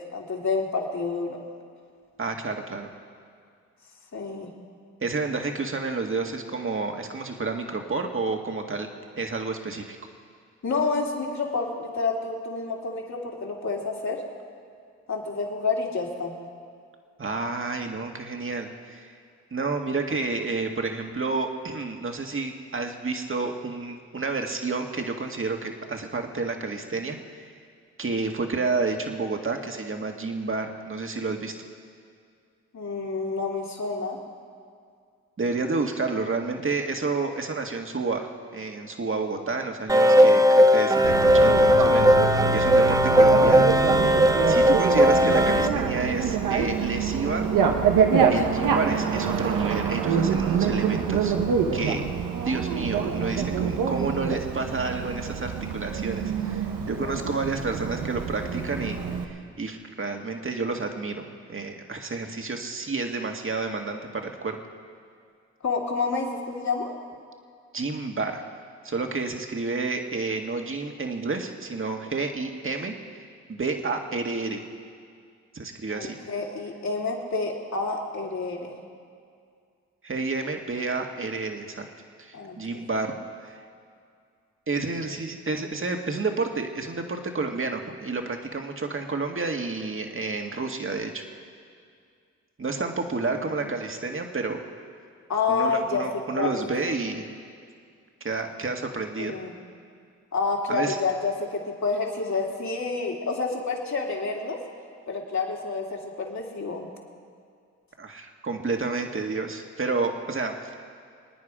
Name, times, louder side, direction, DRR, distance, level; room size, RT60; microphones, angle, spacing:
voice 1, 0.1-1.4 4.1-4.5 10.6-14.2 15.1-16.3 32.7-34.2 56.9-57.3 65.6-66.9 75.9-78.8 82.3-82.6 92.8-92.9 93.6-93.7 95.3-96.0 96.3-96.7 99.2-99.5 100.3-104.6 105.1-106.9, left 4 dB, 60° left, -2 dB, 3.0 m, -29 dB
voice 2, 2.2-2.9 5.0-8.9 9.2-10.0 17.2-19.1 19.5-27.2 28.0-31.5 35.4-44.1 44.5-47.5 48.3-51.3 51.7-52.0 52.4-64.6 67.7-68.4 68.8-73.2 73.5-74.6 75.5-76.2 80.0-81.9 82.2-83.1 83.4-83.6 84.7-91.2 92.6-94.6 95.5-97.3 98.2-99.4 100.7-101.0 108.0-110.9, right 3 dB, 40° right, 3 dB, 1.9 m, -30 dB
sound 1, 39.9-45.7, equal, 10° right, 0.7 m, -18 dB
Bicycle, 41.0-59.2, right 6 dB, 90° right, 1.1 m, -26 dB
24.5 x 9.6 x 5.0 m, 2.2 s
supercardioid pair, 45°, 32 cm